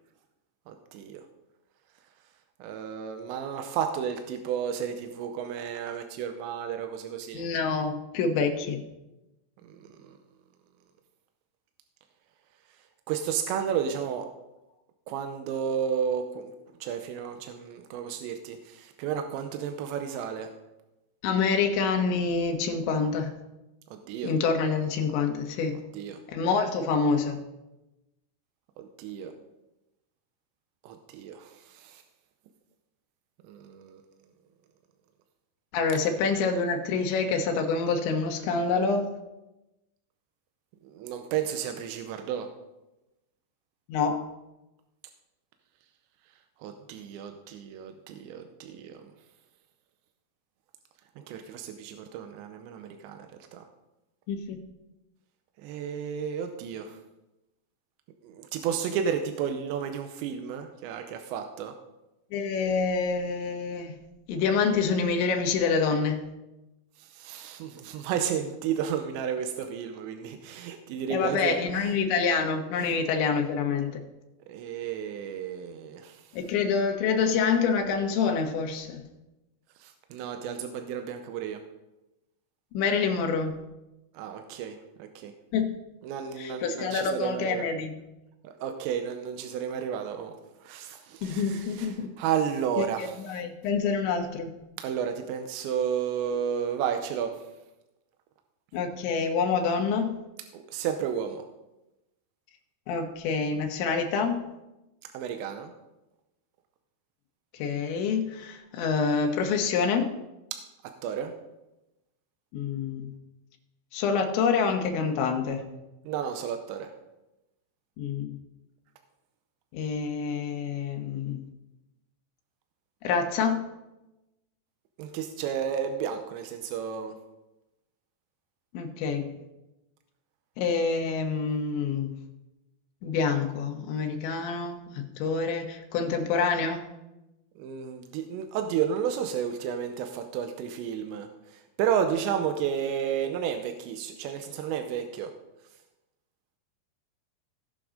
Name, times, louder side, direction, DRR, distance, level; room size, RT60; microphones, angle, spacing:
voice 1, 0.7-1.2 2.6-7.5 9.6-10.2 13.1-14.3 15.1-16.5 16.8-20.5 23.9-24.3 25.9-26.2 28.8-29.3 30.8-32.0 33.4-34.0 40.8-42.5 46.6-49.0 51.2-53.6 55.6-57.0 58.2-61.8 67.0-71.9 72.8-73.0 74.5-76.2 79.8-81.6 84.1-85.3 86.0-87.7 88.4-90.4 90.6-93.2 94.8-97.4 100.5-101.4 105.1-105.7 110.5-110.6 111.0-111.3 116.0-116.9 125.0-127.1 137.6-145.3, right 8 dB, 85° right, 6 dB, 2.9 m, -32 dB
voice 2, 7.3-8.8 21.2-23.3 24.2-25.8 26.3-27.4 35.7-39.1 43.9-44.3 54.3-54.6 62.3-64.0 64.3-66.2 71.1-74.0 76.3-79.0 82.7-83.5 85.5-85.7 86.4-88.0 91.2-92.1 92.8-94.6 98.7-100.1 102.9-104.4 107.5-110.1 112.5-113.1 113.9-115.7 118.0-118.4 119.7-121.5 123.0-123.6 128.7-129.3 130.6-132.2 133.0-136.8, left 5 dB, 80° left, 4 dB, 3.4 m, -27 dB
18.5 x 6.2 x 3.7 m, 0.98 s
omnidirectional pair, 5.2 m